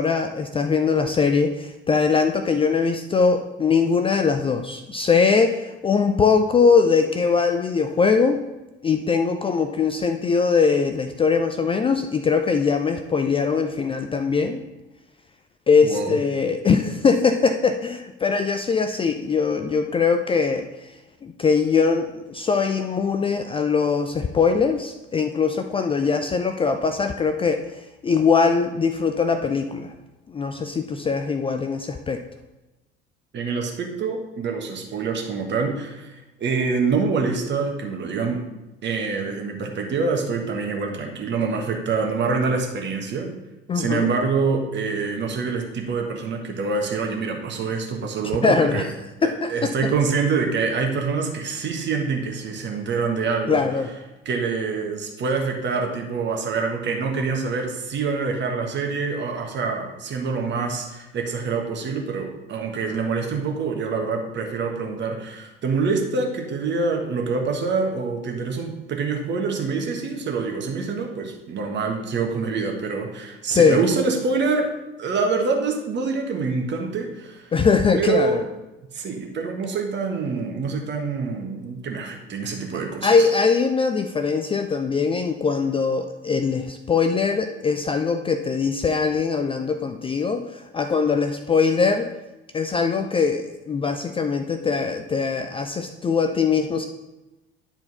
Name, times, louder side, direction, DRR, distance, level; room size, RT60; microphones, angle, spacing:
voice 1, 0.0-8.4 8.8-14.6 15.7-20.9 21.2-29.9 30.3-32.2 43.7-44.1 48.4-48.9 49.2-49.7 53.5-53.9 73.5-73.8 77.5-78.4 83.0-92.1 92.5-96.9, left 5 dB, 20° left, 7 dB, 0.4 m, -21 dB
voice 2, 15.8-16.2 33.3-38.4 38.8-43.3 43.7-48.9 49.2-53.6 54.2-74.7 75.0-77.5 77.9-78.4 78.8-83.3, right 4 dB, 40° right, 2 dB, 1.5 m, -26 dB
10.5 x 4.5 x 4.1 m, 1.0 s
figure-of-eight pair, 60°, 30 cm